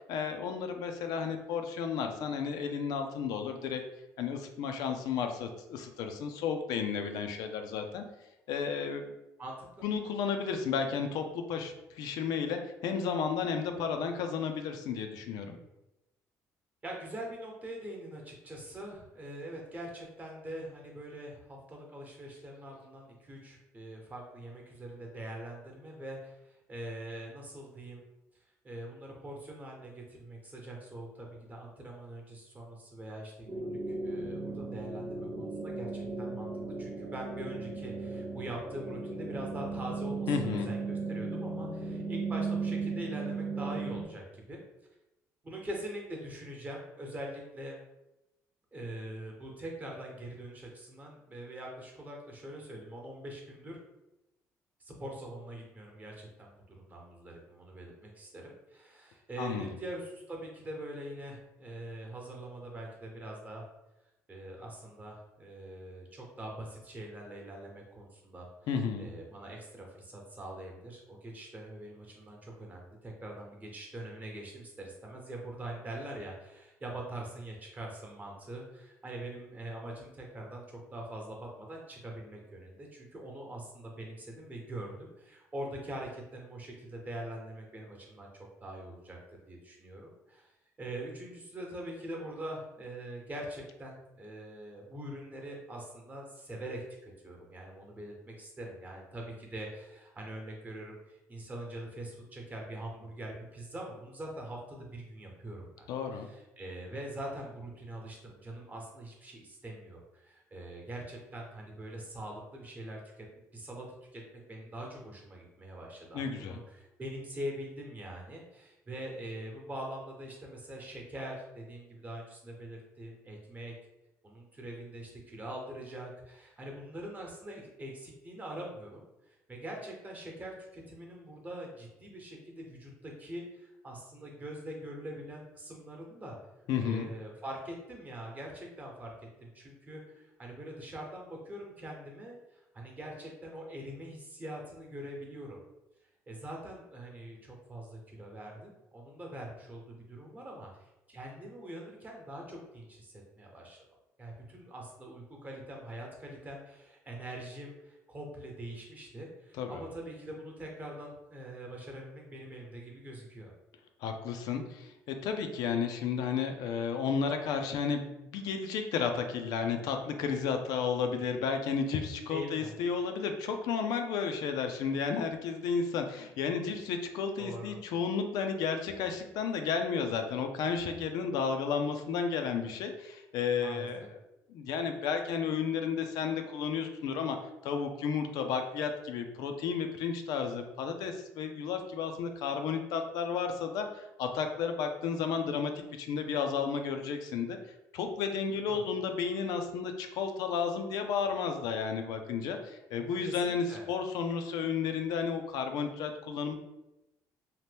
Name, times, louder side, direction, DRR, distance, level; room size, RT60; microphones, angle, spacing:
voice 1, 0.1-3.8 4.2-8.0 8.5-9.0 9.8-15.6 40.3-40.7 59.4-59.7 68.7-69.1 105.9-106.3 116.1-116.6 136.7-137.1 159.6-159.8 164.0-184.0 184.5-187.4 187.6-197.6 197.9-206.5, left 6 dB, 85° left, 6 dB, 0.4 m, -32 dB
voice 2, 9.4-9.9 16.8-28.0 28.6-44.6 45.4-47.8 48.7-53.8 54.8-63.6 64.3-68.5 69.0-88.3 88.6-89.2 89.5-90.5 90.8-105.9 106.1-113.3 113.5-113.9 114.1-123.7 124.2-136.4 136.8-139.1 139.4-145.6 146.3-153.8 154.2-163.5 172.3-172.7 177.4-177.8 183.6-184.1 198.7-198.8 203.2-203.8, right 1 dB, 25° right, 0 dB, 0.8 m, -43 dB
sound 1, 33.5-44.0, right 3 dB, 65° right, 0.9 m, -36 dB
2.8 x 2.1 x 3.3 m, 0.94 s
cardioid pair, 100°, 6 cm